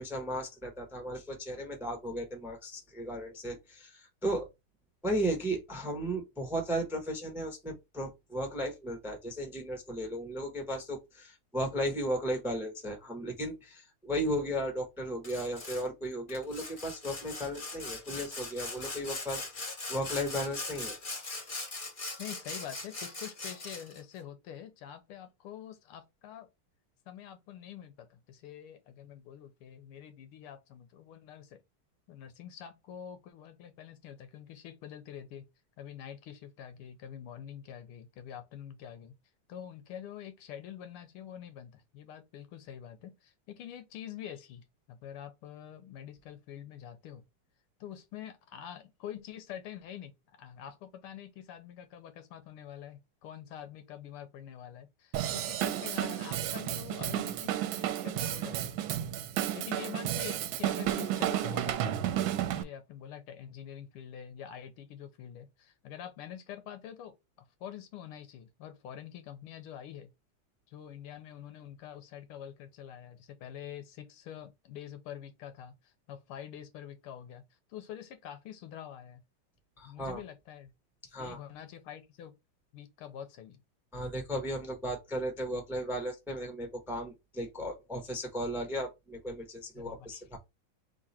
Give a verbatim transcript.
हमेशा मास्क रहता था, हमारे पूरे चेहरे में दाग हो गए थे मास्क के कारण से। तो वही है कि हम बहुत सारे प्रोफेशन है उसमें वर्क लाइफ मिलता है, जैसे इंजीनियर्स को ले लो, उन लोगों के पास तो वर्क लाइफ ही वर्क लाइफ बैलेंस है। हम लेकिन वही हो गया, डॉक्टर हो गया या फिर और कोई हो गया, वो लोग के पास वर्क लाइफ बैलेंस नहीं है। पुलिस हो गया, वो लोग के पास वर्क लाइफ बैलेंस नहीं है। नहीं, सही बात है। कुछ कुछ पेशे ऐसे होते हैं जहाँ पे आपको आपका समय आपको नहीं मिल पाता। जैसे अगर मैं बोलूँ कि मेरी दीदी है, आप समझ लो, वो नर्स है, तो नर्सिंग स्टाफ को कोई वर्क लाइफ बैलेंस नहीं होता क्योंकि शिफ्ट बदलती रहती है। कभी नाइट की शिफ्ट आ गई, कभी मॉर्निंग की आ गई, कभी आफ्टरनून की आ गई, तो उनका जो एक शेड्यूल बनना चाहिए वो नहीं बनता। ये बात बिल्कुल सही बात है। लेकिन ये चीज़ भी ऐसी है, अगर आप मेडिकल फील्ड में जाते हो तो उसमें आ, कोई चीज़ सर्टेन है ही नहीं। आ, आपको पता नहीं किस आदमी का कब अकस्मात होने वाला है, कौन सा आदमी कब बीमार पड़ने वाला है। आपने बोला इंजीनियरिंग फील्ड है या आईटी की जो फील्ड है, अगर आप मैनेज कर पाते हो तो ऑफकोर्स इसमें होना ही चाहिए। और फॉरेन की कंपनियां जो आई है, जो इंडिया में उन्होंने उनका उस साइड का वर्क कल्चर चलाया, जैसे पहले सिक्स डेज पर वीक का था, अब फाइव डेज पर वीक का हो गया, तो उस वजह से काफ़ी सुधार आया है। मुझे हाँ, भी लगता है हाँ, होना चाहिए फाइव से वीक का, बहुत सही है। हाँ देखो, अभी हम लोग बात कर रहे थे वर्क लाइफ बैलेंस पे। मेरे को काम लाइक ऑफिस से कॉल आ गया, मेरे को इमरजेंसी में वापस से था।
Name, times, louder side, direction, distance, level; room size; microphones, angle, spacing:
voice 1, 0.0-4.5 5.0-20.9 79.8-80.2 81.1-81.4 83.9-90.4, equal, ahead, 0.6 m, -35 dB
Sawing, 15.2-15.9 16.3-24.0, left 3 dB, 35° left, 0.9 m, -40 dB
voice 2, 22.2-26.5 27.1-31.6 32.1-35.5 35.8-39.1 39.5-47.2 47.8-59.0 59.5-62.0 62.2-70.1 70.7-77.4 77.7-79.2 79.8-80.7 81.2-82.3 82.7-83.6 89.7-90.2, left 10 dB, 90° left, 1.7 m, -46 dB
Drum kit / Drum, 55.1-62.6, right 11 dB, 75° right, 1.3 m, -32 dB
3.8 x 2.9 x 4.2 m
omnidirectional pair, 2.4 m